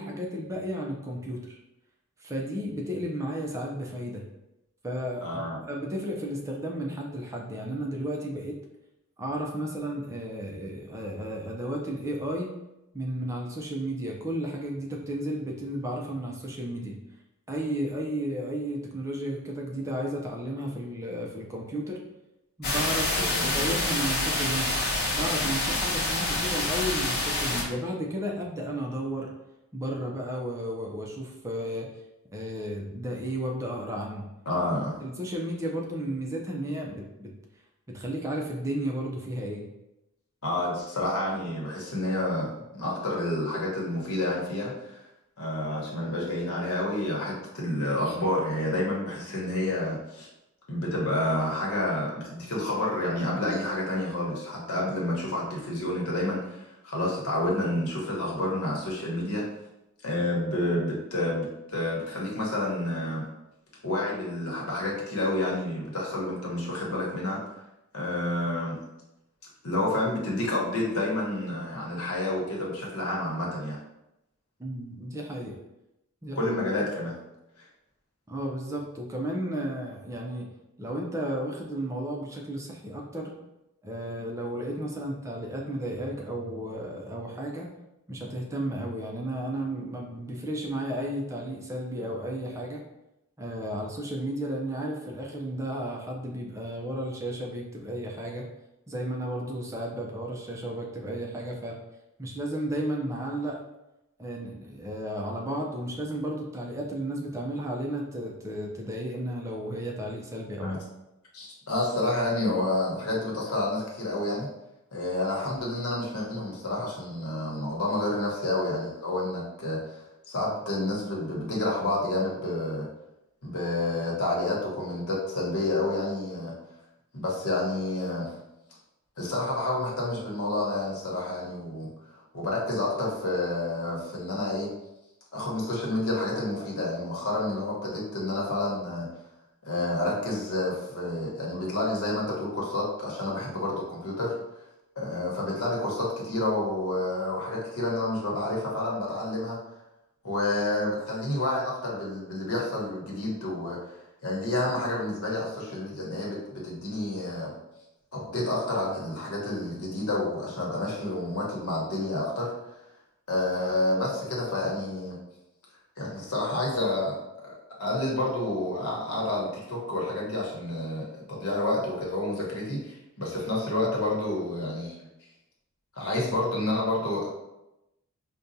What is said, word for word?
الحاجات الباقية عن الكمبيوتر، فدي بتقلب معايا ساعات بفايدة. اه. فبتفرق في الاستخدام من حد لحد. يعني انا دلوقتي بقيت اعرف مثلا آه، آه، آه، ادوات الاي اي من من على السوشيال ميديا. كل حاجة جديدة بتنزل بتنزل بعرفها من على السوشيال ميديا. اي اي اي تكنولوجيا كده جديدة عايز اتعلمها في ال- في الكمبيوتر، بعرف بدايتها من السوشيال ميديا. بعرف ان في حاجة اسمها كتير الاول من السوشيال ميديا، بعد كده ابدا انا ادور بره بقى و- و- واشوف آه، آه، ده ايه، وابدا اقرا عنه. اه. السوشيال ميديا برضو من ميزتها ان هي بت بت بتخليك عارف الدنيا برضو فيها ايه. اه الصراحة يعني بحس ان هي من اكتر الحاجات المفيدة يعني فيها. آه عشان ما نبقاش جايين عليها قوي حتة الاخبار، يعني دايما بحس ان هي بتبقى حاجة بتديك الخبر يعني قبل أي حاجة تانية خالص، حتى قبل ما تشوفه على التلفزيون. أنت دايما خلاص اتعودنا نشوف الأخبار من على السوشيال ميديا. آه، ب- بت بت بتخليك مثلا آه، واعي بال- بحاجات كتير قوي يعني بتحصل وأنت مش واخد بالك منها. آه، اللي هو فاهم بتديك أبديت دايما آه، عن الحياة وكده بشكل عام عامة يعني. مم، دي حقيقة. دي كل حقيقة. المجالات كمان. اه بالظبط. وكمان آه، يعني لو انت واخد الموضوع بشكل صحي اكتر، آه، لو لقيت مثلا تعليقات مضايقاك او آه، او حاجة، مش هتهتم قوي. يعني انا انا ما بيفرقش معايا اي تعليق سلبي او اي حاجة آه، على السوشيال ميديا، لاني عارف في الاخر ان ده حد بيبقى ورا الشاشة بيكتب اي حاجة، زي ما انا برضو ساعات ببقى ورا الشاشة وبكتب اي حاجة. فمش لازم دايما نعلق آه، آه، على بعض، ومش لازم برضو التعليقات اللي الناس بتعملها علينا ت- ت- تضايقنا لو هي تعليق سلبي او حاجة. اه الصراحة يعني هو الحاجات دي بتأثر على ناس كتير قوي يعني. آه، انا الحمد لله ان انا مش منهم الصراحة، عشان آه، الموضوع مضر نفسي قوي يعني، اللي هو انك آه، ساعات الناس ب- ب- بتجرح بعض جامد ب- بتعليقات وكومنتات سلبية قوي يعني. آه، بس يعني آه، الصراحة بحاول ما اهتمش بالموضوع ده يعني الصراحة يعني و... وبركز اكتر في في ان انا ايه اخد من السوشيال ميديا الحاجات المفيدة يعني. مؤخرا اللي هو ابتديت ان انا فعلا آه، اركز في يعني بيطلع لي زي ما انت بتقول كورسات، عشان انا بحب برضو الكمبيوتر. آه، فبيطلع لي كورسات كتيره و- وحاجات كتيره ان انا مش ببقى عارفها فعلا بتعلمها، وبتخليني واعي اكتر بال- باللي بيحصل جديد. و يعني دي اهم حاجه بالنسبه لي على السوشيال ميديا، ان هي بت- بتديني ابديت اكتر عن الحاجات الجديده، وعشان ابقى ماشي ومواكب مع الدنيا اكتر. أه بس كده فيعني يعني الصراحه عايز اقلل برضو قاعد على التيك توك والحاجات دي، عشان آه، تضييع الوقت وكده هو مذاكرتي. بس في نفس الوقت برضو يعني عايز برضو ان انا برضو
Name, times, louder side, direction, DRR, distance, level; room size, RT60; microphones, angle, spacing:
voice 1, 0.0-1.6 2.2-4.2 4.8-8.6 9.2-12.5 12.9-17.0 17.5-22.0 22.6-23.2 23.4-24.8 25.1-29.3 29.7-31.9 32.3-34.2 35.0-37.3 37.9-39.7 74.6-75.6 76.2-76.5 78.3-80.5 80.8-83.3 83.8-87.7 88.1-92.8 93.4-98.4 98.9-101.8 102.2-103.6 104.2-110.8, right 1 dB, 15° right, -1 dB, 0.4 m, -33 dB
voice 2, 5.2-5.6 23.2-23.8 34.5-35.0 40.4-45.0 45.4-50.3 50.7-59.4 60.0-63.2 63.8-67.4 67.9-68.8 69.6-73.8 76.4-77.1 110.6-110.8 111.3-114.5 114.9-120.0 120.3-122.9 123.4-126.5 127.1-128.3 129.2-131.9 132.3-134.7 135.3-139.1 139.6-144.3 145.0-149.6 150.2-153.8 154.2-157.5 158.1-162.5 163.3-165.2 166.0-175.1 176.0-177.3, left 1 dB, 80° left, -3 dB, 1.0 m, -29 dB
sound 1, 22.6-27.6, left 2 dB, 50° left, 0.8 m, -27 dB
5.1 x 2.3 x 2.7 m, 0.91 s
head